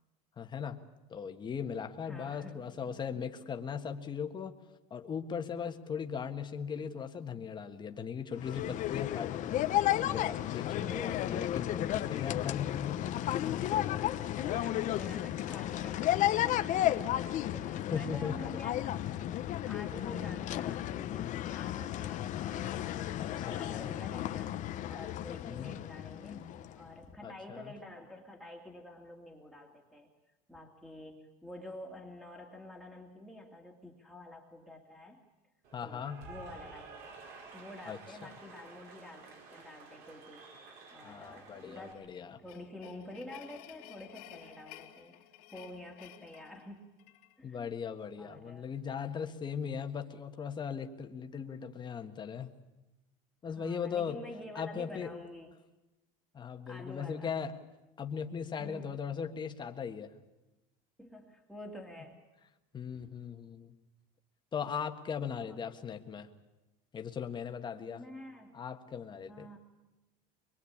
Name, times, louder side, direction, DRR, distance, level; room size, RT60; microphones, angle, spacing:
voice 1, 0.4-0.8 1.1-4.6 4.9-9.5 9.9-13.0 17.9-18.3 23.2-23.9 25.5-25.7 26.2-26.5 27.2-27.7 35.7-36.2 37.9-38.3 41.0-42.4 47.4-52.5 53.4-54.2 54.5-55.1 56.3-57.5 58.0-60.2 62.7-63.7 64.5-66.3 66.9-68.0 68.5-69.5, left 7 dB, 25° left, 6 dB, 1.6 m, -38 dB
voice 2, 2.0-2.6 10.8-11.2 14.3-17.2 17.5-19.0 19.3-24.5 24.9-30.1 30.5-35.2 35.8-36.9 37.5-40.5 40.9-42.1 42.4-46.9 47.4-47.7 48.2-48.7 53.4-55.5 56.7-57.3 58.6-59.0 61.0-62.2 62.9-63.1 65.5-65.6 67.9-68.6 69.3-69.6, left 1 dB, ahead, 1 dB, 2.3 m, -49 dB
sound 1, 8.4-26.8, left 12 dB, 45° left, 1.0 m, -33 dB
Cheering / Applause, 35.6-41.9, right 4 dB, 65° right, 5.1 m, -51 dB
sound 2, 41.8-47.3, left 13 dB, 80° left, 2.8 m, -54 dB
24.0 x 22.5 x 8.7 m, 1.0 s
cardioid pair, 135°, 18 cm